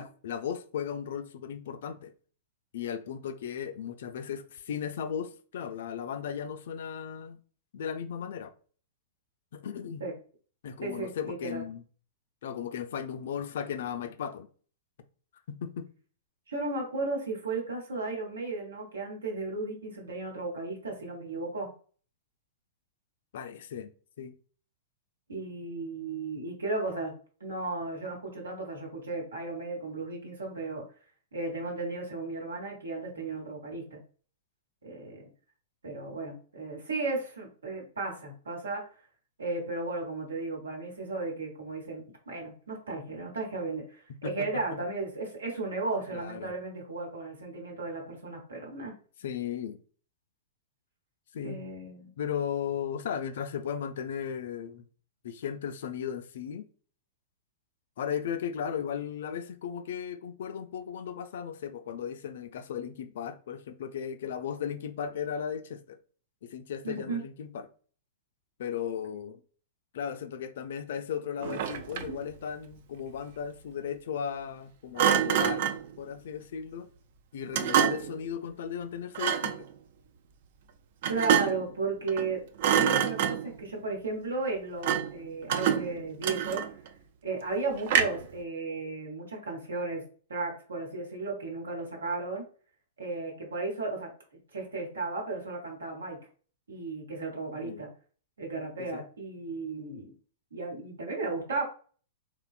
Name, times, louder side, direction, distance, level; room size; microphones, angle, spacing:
voice 1, 0.0-2.1 2.7-7.4 7.7-8.5 9.5-10.0 10.6-11.8 12.4-14.5 15.5-15.9 23.3-23.9 24.2-24.3 44.2-44.8 46.1-46.6 49.2-49.8 51.3-51.6 52.2-54.8 55.2-56.7 58.0-66.0 66.4-67.7 68.6-69.4 69.9-75.7 76.0-76.9 77.3-79.5 97.5-97.9 98.8-99.1, left 8 dB, 65° left, 0.3 m, -36 dB
voice 2, 10.8-11.7 16.5-21.7 25.3-30.8 31.3-34.0 34.8-35.2 35.8-38.8 39.4-48.9 51.4-52.1 66.8-67.2 81.1-82.4 82.7-86.6 87.2-90.0 90.3-92.4 93.0-94.1 94.5-96.2 96.7-97.9 98.4-100.1 100.5-101.6, right 3 dB, 85° right, 1.0 m, -35 dB
Thump thud, 71.4-72.2 75.0-75.9 77.5-78.2 79.1-79.6 81.0-81.7 82.1-82.3 82.6-83.6 84.8-85.2 85.5-86.9 87.9-88.3, right 9 dB, 60° right, 0.3 m, -27 dB
2.9 x 2.2 x 2.4 m
hypercardioid pair, 110°, 0 cm